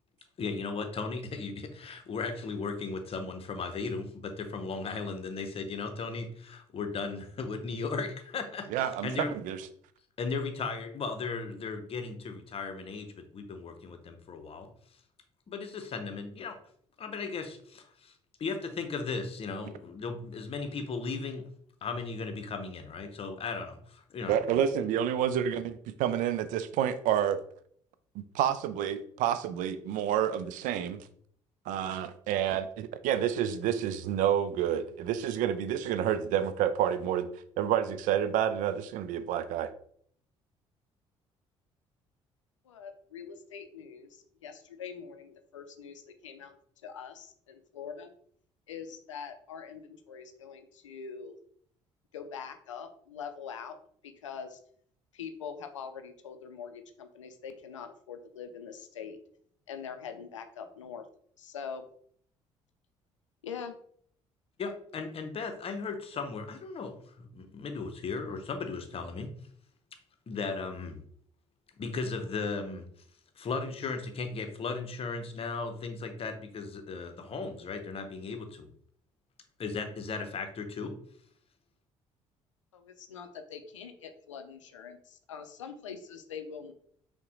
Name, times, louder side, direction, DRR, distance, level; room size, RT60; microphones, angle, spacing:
voice 1, 0.4-8.7 9.0-9.3 10.2-14.7 15.5-16.6 17.0-18.1 18.4-21.5 21.8-24.4 64.6-69.3 70.3-71.0 71.8-72.9 73.4-78.7 79.6-81.0, left 4 dB, 40° left, 8 dB, 0.7 m, -36 dB
voice 2, 8.7-9.6 24.3-27.4 28.2-31.0 31.7-37.3 37.6-39.7, right 10 dB, 60° right, 12 dB, 0.4 m, -29 dB
voice 3, 42.7-46.5 46.8-48.1 48.7-51.4 52.1-53.8 54.0-54.6 55.1-59.2 59.7-61.0 61.4-61.9 63.4-63.8 82.7-86.7, left 6 dB, 85° left, 8 dB, 0.4 m, -43 dB
5.5 x 2.2 x 3.8 m, 0.62 s
figure-of-eight pair, 50°, 16 cm